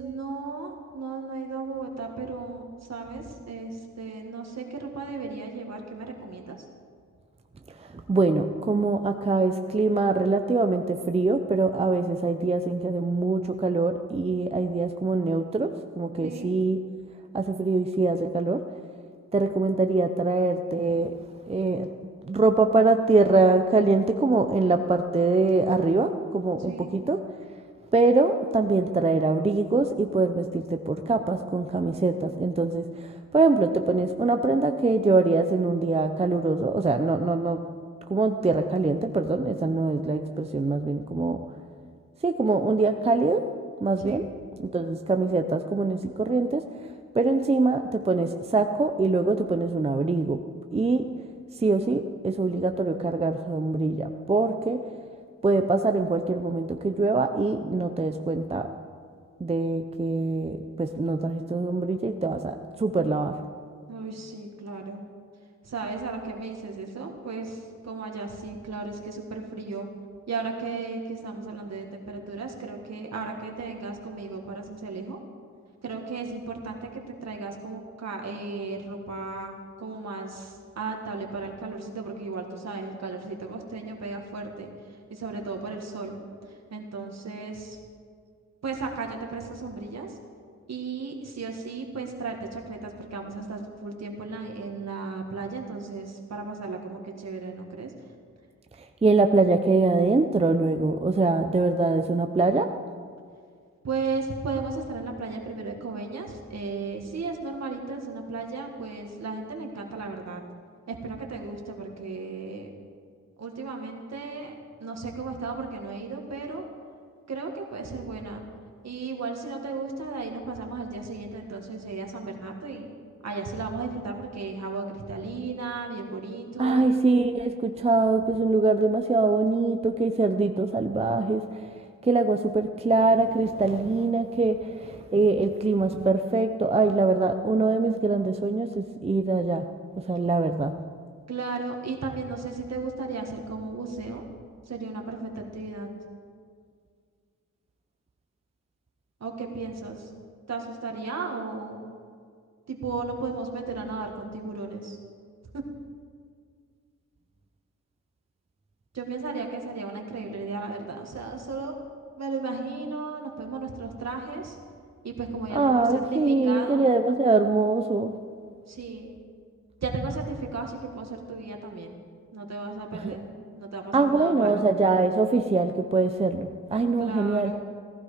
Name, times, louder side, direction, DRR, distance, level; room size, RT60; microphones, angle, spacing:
voice 1, 0.0-6.6 16.2-16.5 26.7-26.9 44.0-44.2 63.9-65.0 65.6-69.9 70.3-75.2 75.8-84.7 85.1-86.2 86.5-87.8 88.6-90.1 90.7-97.9 103.8-110.4 110.9-112.7 113.4-114.5 114.8-116.6 117.3-118.4 118.8-122.9 123.2-126.9 141.3-144.2 144.7-145.9 149.2-150.1 150.5-151.8 152.7-155.0 155.5-155.6 158.9-161.7 162.2-164.6 165.0-166.8 168.7-169.2 169.8-172.0 172.3-174.7 177.0-177.6, right 4 dB, 65° right, 1 dB, 1.9 m, -35 dB
voice 2, 7.8-16.8 17.3-18.6 19.3-21.1 21.5-21.9 22.2-27.2 27.9-37.6 38.1-41.4 42.2-43.5 43.8-44.3 44.6-46.7 47.1-50.4 50.7-51.1 51.6-54.8 55.4-58.7 59.4-63.3 99.0-102.7 126.6-131.7 132.0-139.7 140.1-140.7 165.5-168.1 172.9-173.2 173.9-177.5, right 3 dB, 20° right, 6 dB, 0.5 m, -23 dB
15.0 x 15.0 x 5.0 m, 2.1 s
wide cardioid pair, 150°, 29 cm